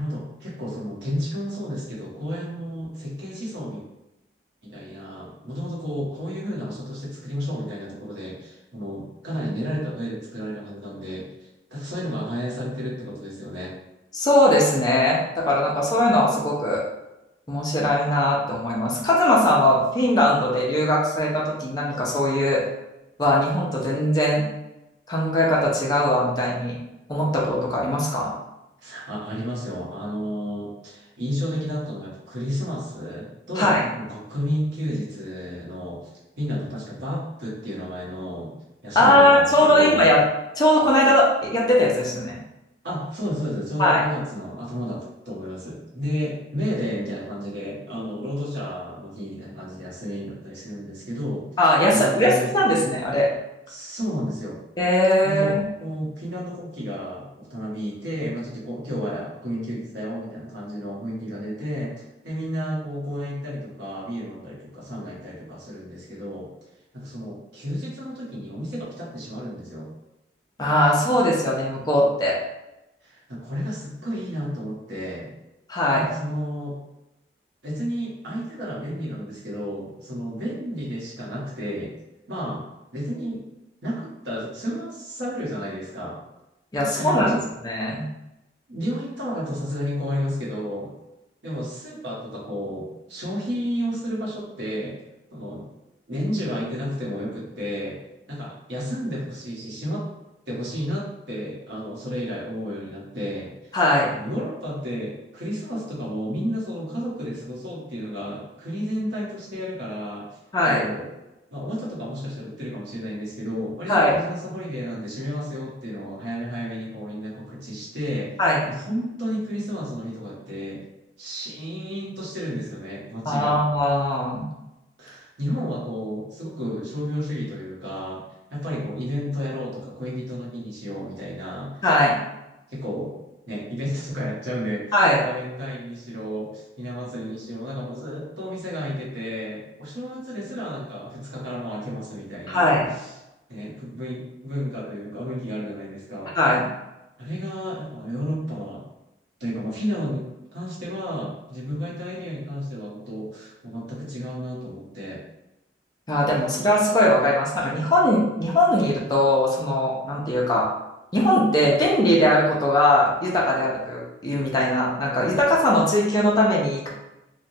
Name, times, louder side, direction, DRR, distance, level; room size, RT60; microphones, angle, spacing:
voice 1, 0.0-3.8 4.6-11.3 11.7-13.7 28.8-36.1 36.4-38.5 38.8-40.1 42.8-51.5 51.9-52.5 53.7-54.6 55.2-66.5 66.9-69.9 73.0-75.3 75.9-76.8 77.6-81.9 82.3-82.7 82.9-83.4 83.8-86.2 86.8-87.4 88.7-90.9 91.4-94.9 95.3-95.6 96.1-98.0 98.3-100.1 100.5-103.8 104.2-110.3 110.6-111.1 111.5-118.4 118.7-120.8 121.2-123.6 125.0-128.2 128.5-131.8 132.7-133.2 133.4-143.1 143.5-146.3 147.2-148.8 149.4-155.2, equal, 75° right, -6 dB, 1.0 m, -31 dB
voice 2, 14.1-16.8 17.5-22.6 23.2-24.4 25.1-26.8 27.1-28.3 33.6-33.8 38.9-40.2 40.6-42.4 43.8-44.0 51.6-53.3 54.8-55.6 70.6-72.4 75.7-76.1 86.7-87.4 87.6-88.0 103.7-104.1 110.5-110.8 113.9-114.1 118.4-118.6 123.3-124.4 131.8-132.1 134.9-135.2 142.5-142.9 146.3-146.6 156.1-160.7 161.1-166.9, left 1 dB, 25° left, -3 dB, 0.5 m, -20 dB
2.9 x 2.2 x 2.7 m, 0.92 s
head